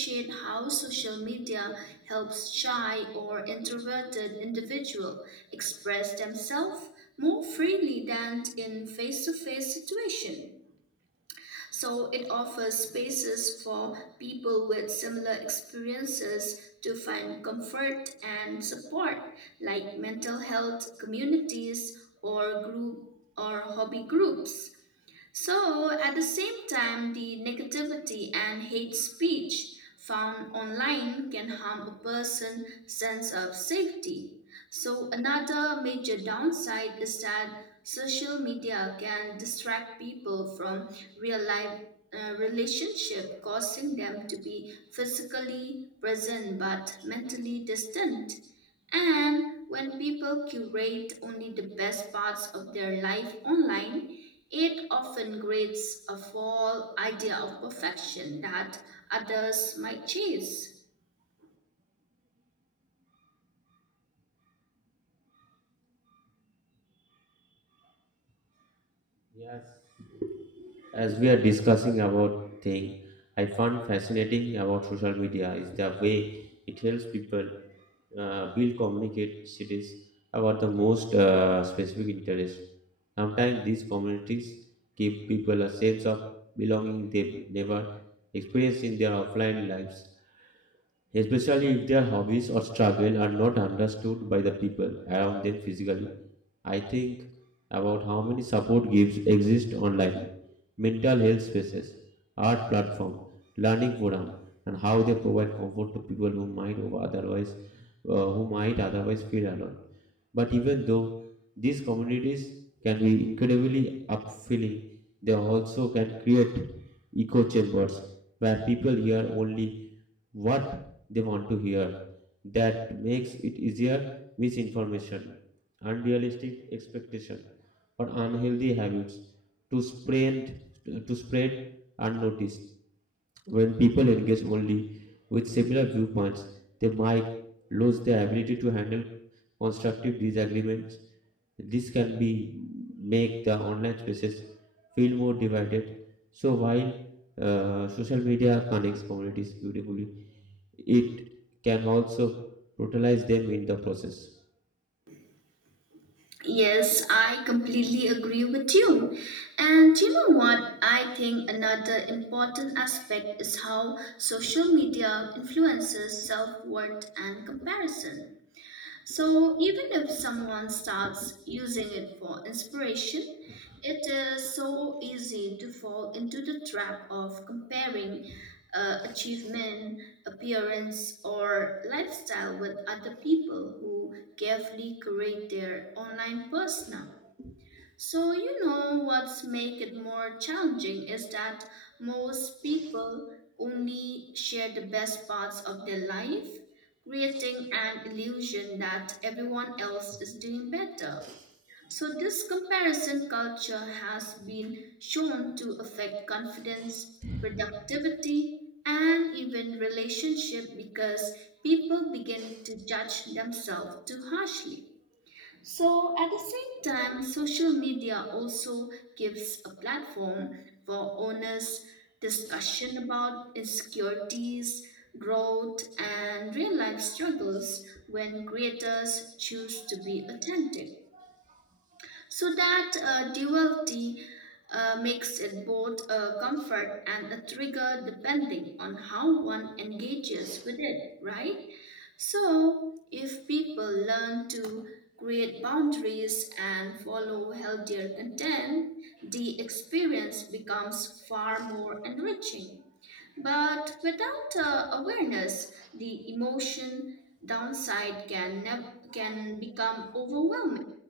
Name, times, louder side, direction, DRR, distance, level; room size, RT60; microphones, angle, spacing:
voice 1, 0.0-6.9 7.2-10.5 11.4-21.9 22.2-23.0 23.4-24.7 25.1-41.8 42.1-45.8 46.0-48.4 48.9-60.7 155.1-155.2 156.4-168.2 168.6-187.1 188.0-193.2 193.6-196.5 197.1-201.2 201.7-207.0 207.4-208.5 208.8-214.8 215.3-220.6 220.9-221.9 222.2-230.9 232.0-242.8 243.1-244.9 245.2-252.7 253.0-257.1 257.4-260.8, right 2 dB, 65° right, 2 dB, 4.5 m, -31 dB
voice 2, 70.1-72.9 73.4-76.5 76.8-77.5 78.1-79.9 80.3-82.6 83.2-84.5 85.0-86.2 86.6-87.9 88.3-90.0 91.1-96.1 96.6-97.2 97.7-100.3 100.8-101.9 102.4-103.2 103.6-104.3 104.7-107.5 108.0-109.7 110.3-111.1 111.6-112.5 112.8-114.2 114.4-114.8 115.2-116.7 117.1-118.0 118.4-119.7 120.3-120.6 121.1-121.9 122.4-124.0 124.4-125.3 125.8-126.9 127.1-127.4 128.0-129.2 129.7-130.6 130.9-131.5 132.0-132.6 133.5-134.8 135.3-136.4 136.8-137.2 137.7-139.0 139.6-140.8 141.6-144.4 144.9-145.8 146.4-146.9 147.4-150.1 150.9-151.0 151.6-152.3 152.8-154.3 187.4-187.5 192.7-192.8 201.2-201.3 207.2-207.4 212.4-212.5 231.1-231.3 240.4-240.6 259.2-259.3, right 1 dB, 40° right, 3 dB, 2.2 m, -27 dB
29.5 x 24.0 x 3.7 m, 0.64 s
head